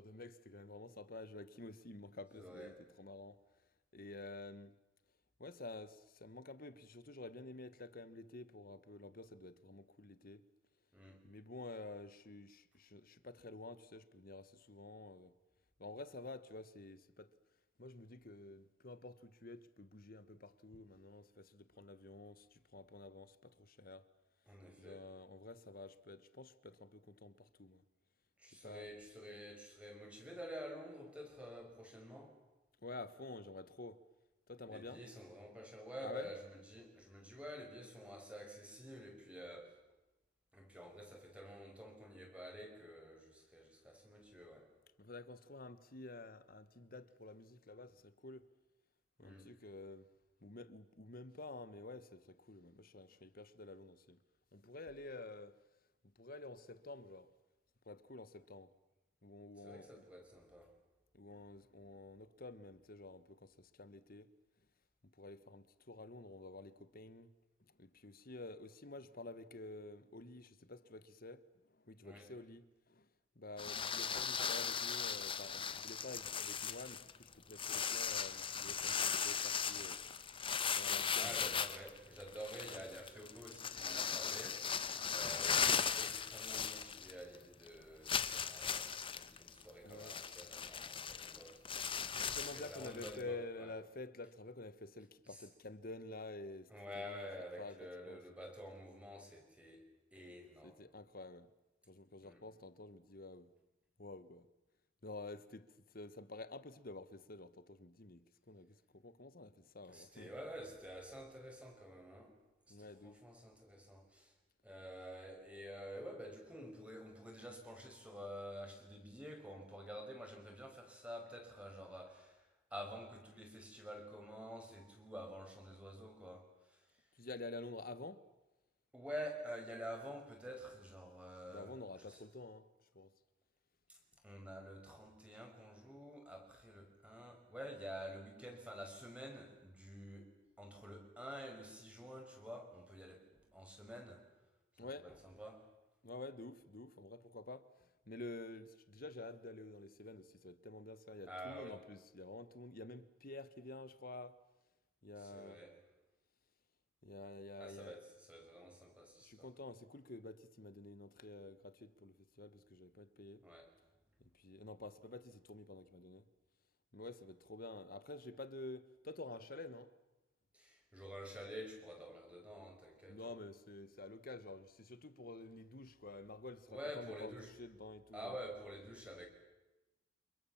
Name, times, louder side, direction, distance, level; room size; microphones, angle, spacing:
voice 1, 0.0-3.4 3.9-4.8 5.4-10.4 11.2-15.3 15.8-17.3 17.8-24.0 24.8-27.8 28.6-28.9 32.8-34.0 34.5-35.0 36.0-36.3 45.0-48.5 49.2-50.1 50.4-54.2 54.5-55.6 56.2-57.3 57.9-58.7 59.2-60.0 61.1-64.3 65.1-67.3 67.8-73.1 73.3-80.0 80.7-81.6 89.8-90.2 92.1-97.3 97.6-97.8 98.1-98.2 100.6-101.5 101.9-103.5 104.0-104.5 105.0-110.3 112.7-113.2 127.2-128.3 131.5-132.7 132.9-133.1 144.8-145.1 146.0-154.4 155.0-155.6 157.0-158.0 159.2-163.4 164.3-166.3 166.9-169.9 173.1-178.4, left 2 dB, 50° left, 1.4 m, -50 dB
voice 2, 2.3-2.8 10.9-11.3 24.5-25.0 28.4-32.4 34.7-39.8 40.5-44.7 49.2-49.5 59.6-60.8 72.0-72.3 81.2-91.6 92.5-93.7 95.3-95.4 96.7-100.9 102.2-102.4 109.9-112.4 112.7-114.3 114.6-126.8 128.9-132.2 133.9-134.0 134.2-144.3 144.8-145.7 151.3-151.8 155.2-155.8 157.6-159.5 163.4-163.7 170.5-173.4 176.7-177.5 178.1-179.3, equal, 5° right, 5.8 m, -50 dB
sound 1, 73.6-87.4 87.6-87.7 88.1-93.2, left 7 dB, 30° left, 1.1 m, -38 dB
29.5 x 27.0 x 7.4 m
head